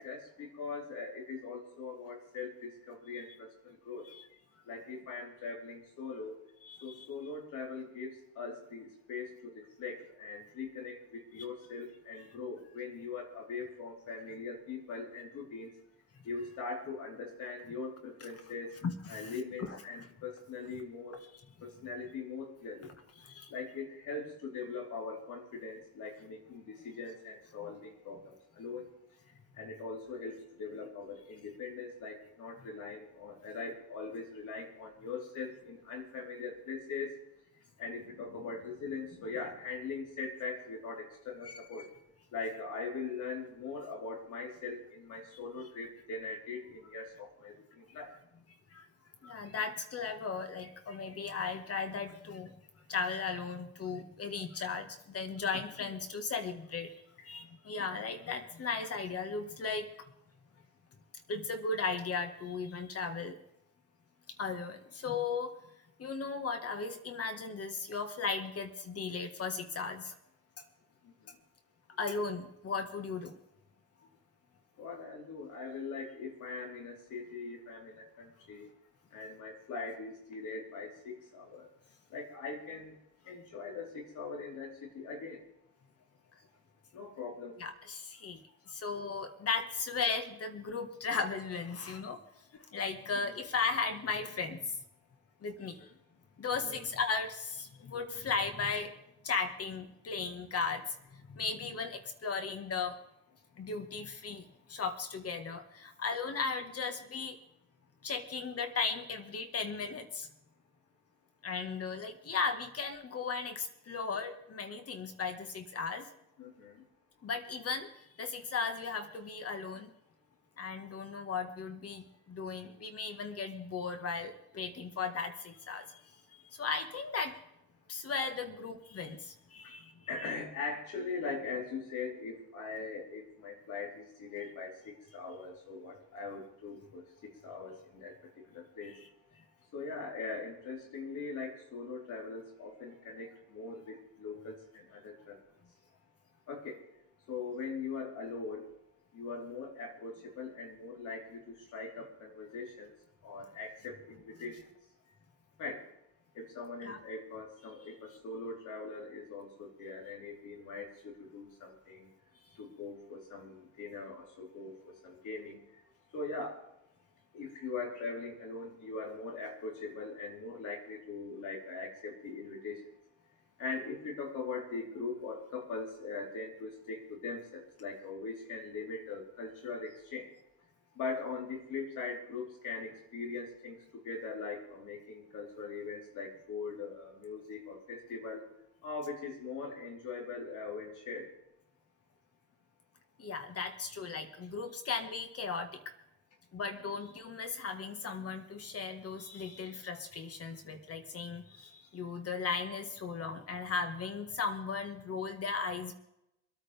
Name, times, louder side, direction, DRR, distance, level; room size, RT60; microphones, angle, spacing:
voice 1, 0.0-4.0 4.7-6.4 6.8-15.7 16.2-18.8 19.1-21.2 21.6-22.9 23.5-28.9 29.6-37.2 37.8-41.9 42.3-48.1 55.8-55.9 57.2-57.3 57.8-57.9 71.0-71.3 74.8-78.7 79.1-81.7 82.1-82.9 83.2-85.4 86.9-87.6 93.2-93.4 95.8-95.9 96.6-96.9 116.4-116.8 129.6-129.7 130.1-138.1 138.5-139.0 139.7-145.4 146.5-146.8 147.3-148.7 149.1-152.9 153.2-154.6 155.6-155.9 156.3-162.1 162.6-165.6 166.1-166.6 167.3-172.8 173.6-180.3 181.0-188.4 188.8-191.3, left 4 dB, 80° left, 0 dB, 4.2 m, -41 dB
voice 2, 6.7-7.1 18.8-19.3 23.2-23.5 41.5-41.9 48.7-48.9 49.2-52.5 52.9-56.9 57.3-59.9 61.3-63.4 64.4-65.5 66.0-70.2 70.6-70.7 72.0-73.4 87.6-92.2 92.5-94.8 95.4-95.8 96.4-98.9 99.2-103.0 103.6-107.4 108.0-110.3 111.4-116.1 117.2-119.9 120.6-126.0 126.3-127.3 127.9-129.9 156.8-157.0 193.2-195.9 196.5-205.9, left 5 dB, 50° left, 7 dB, 1.7 m, -36 dB
27.0 x 9.1 x 3.5 m, 0.85 s
cardioid pair, 90°, 30 cm